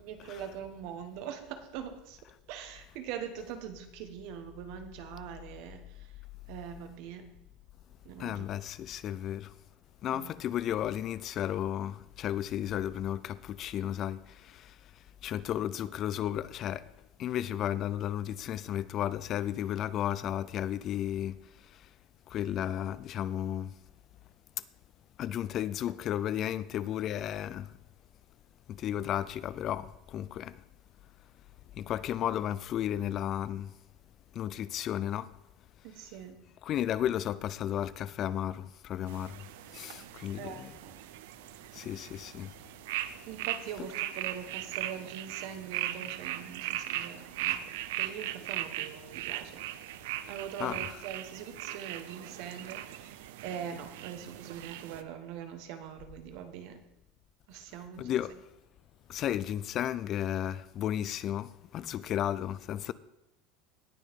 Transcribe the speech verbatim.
mi è crollato un mondo addosso. Perché ha detto tanto zuccherino, non lo puoi mangiare. Eh, va bene. Eh beh sì, sì, è vero. No, infatti pure io all'inizio ero, cioè così di solito prendevo il cappuccino, sai, ci mettevo lo zucchero sopra, cioè invece poi andando dal nutrizionista mi ha detto guarda se eviti quella cosa ti eviti quella, diciamo, aggiunta di zucchero praticamente pure è, non ti dico tragica, però comunque in qualche modo va a influire nella nutrizione, no? Eh sì. Quindi da quello sono passato al caffè amaro, proprio amaro. Quindi Eh, sì, sì, sì. infatti io purtroppo devo passare al ginseng dolce, non so se perché io il caffè non lo bevo, non mi piace. Avevo trovato Ah, questa questa soluzione del ginseng, eh no, adesso ho preso neanche quello, a meno che non sia amaro, quindi va bene. Passiamo al ginseng. oddio, sai il ginseng è buonissimo, ma zuccherato, senza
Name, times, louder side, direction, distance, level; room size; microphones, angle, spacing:
voice 1, 0.0-2.2 2.5-6.1 6.5-7.3 8.0-8.4 10.1-10.3 35.8-36.4 40.4-41.0 43.3-47.6 47.9-49.6 50.3-56.8 57.5-58.2, right 8 dB, 60° right, 1.3 m, -42 dB
voice 2, 8.2-9.5 10.0-16.9 17.2-21.9 22.3-23.7 25.2-27.7 28.7-30.6 31.7-33.7 34.3-35.3 36.6-40.8 41.7-42.5 47.5-47.6 50.6-50.9 58.0-58.4 59.1-62.9, left 11 dB, 35° left, 0.3 m, -34 dB
sound 1, 39.1-55.0, right 13 dB, 85° right, 0.6 m, -39 dB
18.0 x 6.4 x 3.6 m
supercardioid pair, 155°, 0 cm